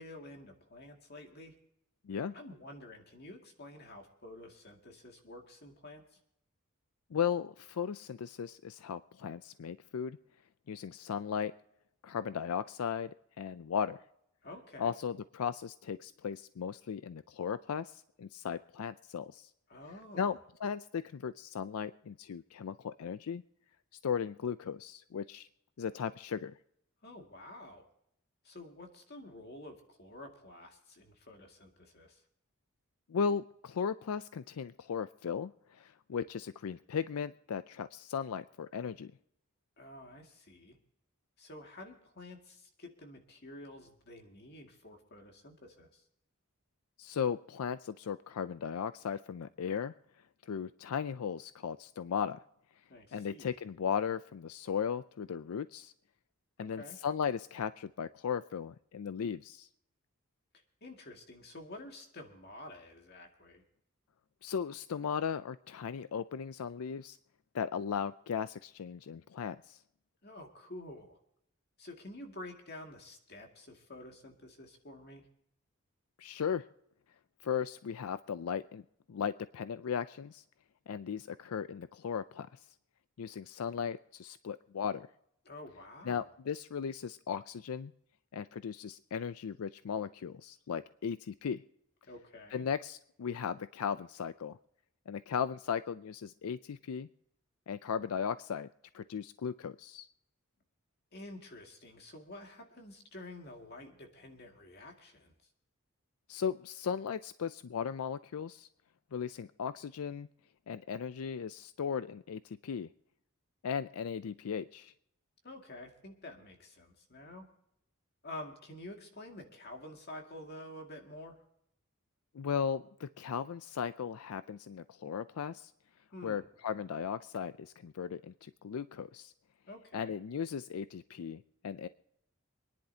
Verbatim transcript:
real into plants lately. Yeah. I'm wondering, can you explain how photosynthesis works in plants? Well, photosynthesis is how plants make food using sunlight, carbon dioxide, and water. Okay. Also, the process takes place mostly in the chloroplasts inside plant cells. Now, Oh, plants they convert sunlight into chemical energy stored in glucose, which is a type of sugar. oh, wow. So, what's the role of chloroplasts in photosynthesis? Well, chloroplasts contain chlorophyll, which is a green pigment that traps sunlight for energy. Oh, I see. So, how do plants get the materials they need for photosynthesis? So, plants absorb carbon dioxide from the air through tiny holes called stomata, I and they take see. in water from the soil through their roots, and then Okay. sunlight is captured by chlorophyll in the leaves. Interesting. So, what are stomata exactly? So, stomata are tiny openings on leaves that allow gas exchange in plants. Oh, cool. So, can you break down the steps of photosynthesis for me? Sure. First, we have the light in, light dependent reactions, and these occur in the chloroplasts, using sunlight to split water. Oh, Now, wow. this releases oxygen and produces energy rich molecules like A T P. Then, Okay. next, we have the Calvin cycle, and the Calvin cycle uses A T P and carbon dioxide to produce glucose. Interesting. So, what happens during the light dependent reactions? So, sunlight splits water molecules, releasing oxygen, and energy is stored in A T P and N A D P H. Okay, I think that makes sense now. Um, can you explain the Calvin cycle, though, a bit more? Well, the Calvin cycle happens in the chloroplast, where Hmm. carbon dioxide is converted into glucose, and Okay. it uses A T P and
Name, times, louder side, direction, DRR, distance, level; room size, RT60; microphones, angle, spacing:
voice 1, 0.0-1.6 2.3-6.2 14.4-14.9 19.7-20.3 27.0-27.9 28.4-32.2 39.8-40.8 41.4-46.0 52.9-53.5 56.6-57.0 60.8-63.6 70.2-71.2 71.8-75.2 85.4-86.3 92.1-92.6 101.1-105.3 115.4-117.5 118.2-121.4 126.1-126.4 129.7-130.1, left 1 dB, 50° left, 3 dB, 2.2 m, -49 dB
voice 2, 7.1-10.2 10.7-11.5 12.0-14.0 14.8-19.5 20.2-23.4 24.0-25.5 25.8-26.6 33.1-39.1 47.0-49.9 50.4-52.4 53.1-55.9 56.6-59.7 64.4-67.2 67.5-69.8 76.2-76.7 77.4-78.8 79.1-80.4 80.9-82.5 83.2-85.1 86.0-87.9 88.3-91.6 92.5-94.6 95.1-97.1 97.7-98.7 98.9-100.1 106.3-108.7 109.1-110.3 110.7-112.9 113.6-114.9 122.3-125.7 126.2-129.3 129.9-131.9, left 7 dB, 90° left, 14 dB, 0.4 m, -36 dB
27.0 x 10.5 x 2.8 m, 0.74 s
head